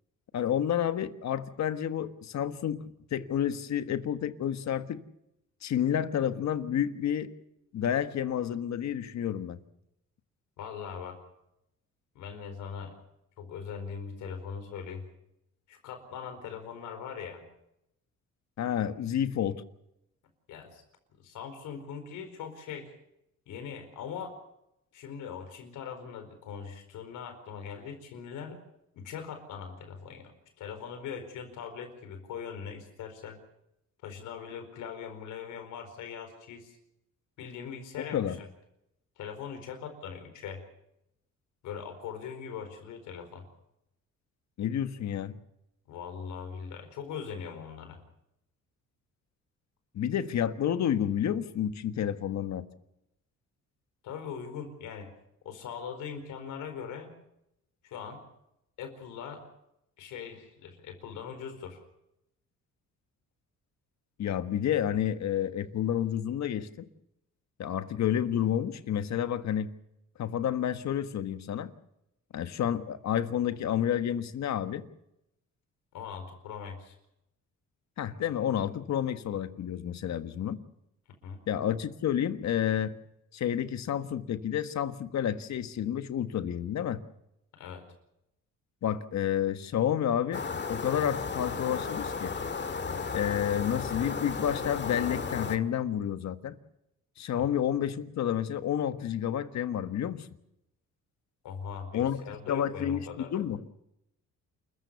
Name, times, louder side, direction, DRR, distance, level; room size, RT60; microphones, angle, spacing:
voice 1, 0.3-2.8 3.1-5.0 5.6-7.3 7.7-9.6 18.6-19.6 38.0-38.4 44.6-45.3 49.9-52.6 64.2-66.9 67.6-69.7 70.2-71.7 72.3-74.8 78.0-80.6 81.5-82.9 83.3-87.0 88.8-90.4 90.7-92.3 93.1-96.6 97.2-100.3 101.9-102.2 102.5-103.6, left 9 dB, 65° left, 10 dB, 1.5 m, -30 dB
voice 2, 10.6-11.2 12.1-12.9 13.4-15.0 15.7-17.4 20.5-20.8 21.2-22.9 23.5-24.3 24.9-28.6 28.9-30.3 30.6-33.4 34.0-36.8 37.4-38.5 39.2-40.6 41.6-43.4 45.9-48.0 54.0-55.1 55.4-57.1 57.8-58.2 58.8-59.4 60.0-61.8 75.9-76.9 81.2-81.4 87.6-87.8 97.4-97.5 101.4-103.3, left 7 dB, 90° left, 7 dB, 4.6 m, -41 dB
sound 1, 90.3-95.6, left 5 dB, 35° left, 1.9 m, -34 dB
28.5 x 14.5 x 7.0 m, 0.84 s
cardioid pair, 90°, 30 cm